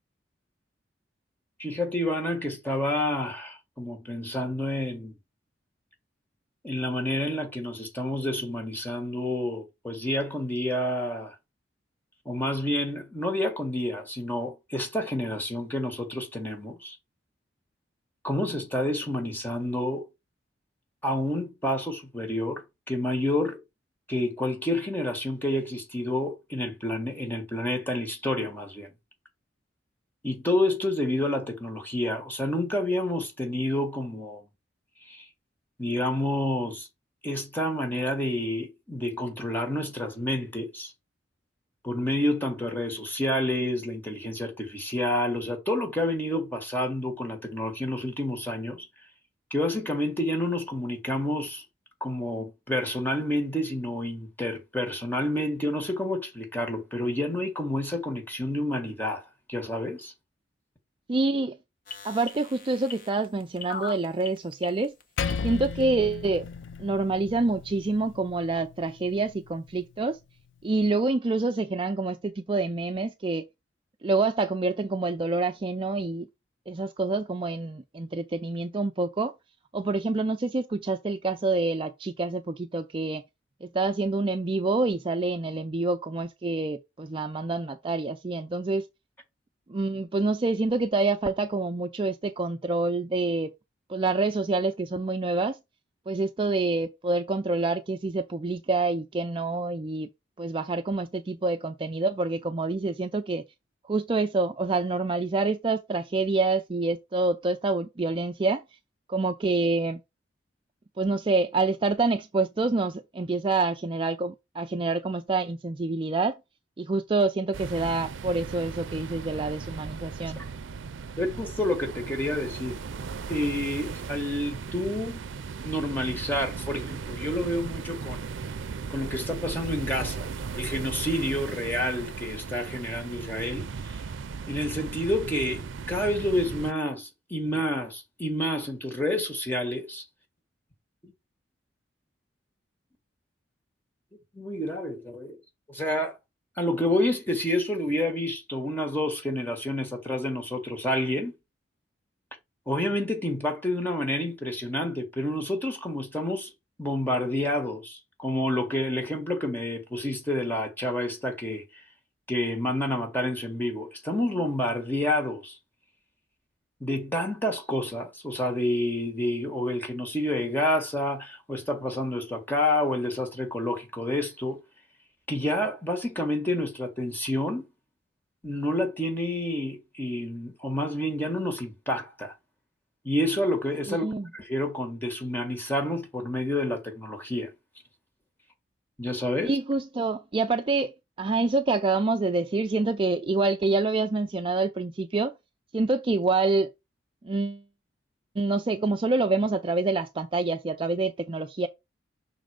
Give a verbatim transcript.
Fíjate, Ivana, que estaba como pensando en, en la manera en la que nos estamos deshumanizando, pues día con día, o más bien, no día con día, sino esta generación que nosotros tenemos, cómo se está deshumanizando a un paso superior que mayor que cualquier generación que haya existido en el plane- en el planeta, en la historia más bien. Y todo esto es debido a la tecnología. O sea, nunca habíamos tenido como, digamos, esta manera de, de controlar nuestras mentes por medio tanto de redes sociales, la inteligencia artificial, o sea, todo lo que ha venido pasando con la tecnología en los últimos años, que básicamente ya no nos comunicamos como personalmente, sino interpersonalmente, o no sé cómo explicarlo, pero ya no hay como esa conexión de humanidad, ya sabes. Sí, aparte justo eso que estabas mencionando de las redes sociales, siento que normalizan muchísimo como las tragedias y conflictos y luego incluso se generan como este tipo de memes que luego hasta convierten como el dolor ajeno y esas cosas como en entretenimiento un poco. O por ejemplo, no sé si escuchaste el caso de la chica hace poquito que estaba haciendo un en vivo y sale en el en vivo cómo es que pues la mandan matar y así. Entonces mm, pues no sé, siento que todavía falta como mucho este control de pues, las redes sociales que son muy nuevas, pues esto de poder controlar qué sí se publica y qué no, y pues bajar como este tipo de contenido, porque como dices, siento que justo eso, o sea, al normalizar estas tragedias y esto, toda esta vi- violencia, como que pues no sé, al estar tan expuestos nos empieza a generar, co- a generar como esta insensibilidad y justo siento que se da por eso eso que dices de la deshumanización. Es justo lo que te quería decir. Eh, al tú normalizar, por ejemplo, yo lo veo mucho con, con lo que está pasando en Gaza, el genocidio real que está generando Israel, en el sentido que cada vez lo ves más y más y más en tus redes sociales, muy grave, ¿sabes? O sea, a lo que voy es que si eso lo hubiera visto unas dos generaciones atrás de nosotros alguien, obviamente te impacta de una manera impresionante, pero nosotros como estamos bombardeados, como lo que el ejemplo que me pusiste de la chava esta que, que mandan a matar en su en vivo, estamos bombardeados de tantas cosas, o sea, de, de o el genocidio de Gaza, o está pasando esto acá, o el desastre ecológico de esto, que ya básicamente nuestra atención no la tiene, eh, o más bien ya no nos impacta. Y eso a lo que, es a lo que me Sí. refiero con deshumanizarnos por medio de la tecnología. ¿Ya sabes? Sí, justo. Y aparte, ajá, eso que acabamos de decir, siento que igual que ya lo habías mencionado al principio, siento que igual, mm, no sé, como solo lo vemos a través de las pantallas y a través de tecnología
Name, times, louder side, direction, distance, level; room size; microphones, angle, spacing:
voice 1, 1.6-5.1 6.6-11.3 12.2-17.0 18.2-20.1 21.0-23.6 24.1-28.9 30.2-34.4 35.0-35.3 35.8-36.9 37.2-40.9 41.8-48.9 49.5-51.6 52.0-59.2 59.5-60.1 120.2-120.5 121.2-122.8 123.3-125.2 125.6-128.2 128.9-130.3 130.5-134.0 134.5-140.0 141.0-141.1 144.3-145.4 145.7-146.2 146.6-151.3 152.7-156.5 156.8-161.6 162.3-165.6 166.8-174.6 175.3-177.6 178.4-182.3 183.0-184.1 184.3-187.5 189.0-189.6, left 1 dB, 10° left, 1.5 m, -29 dB
voice 2, 61.1-61.6 62.0-64.9 65.4-66.5 66.8-70.2 70.6-73.4 74.0-76.3 76.7-79.3 79.7-83.2 83.6-88.8 89.7-93.5 93.9-95.6 96.1-100.1 100.4-103.4 103.9-108.6 109.1-110.0 111.0-116.4 116.8-120.4 183.9-184.3 189.4-190.9 191.2-195.3 195.7-196.7 197.2-197.6 198.4-201.7, right 3 dB, 25° right, 0.4 m, -27 dB
sound 1, 61.9-65.8 66.4-66.5, left 5 dB, 50° left, 1.1 m, -38 dB
Percussion, 65.2-70.0, left 5 dB, 75° left, 0.5 m, -36 dB
sound 2, 117.5-136.7, right 5 dB, 80° right, 0.5 m, -37 dB
6.0 x 3.7 x 5.0 m
head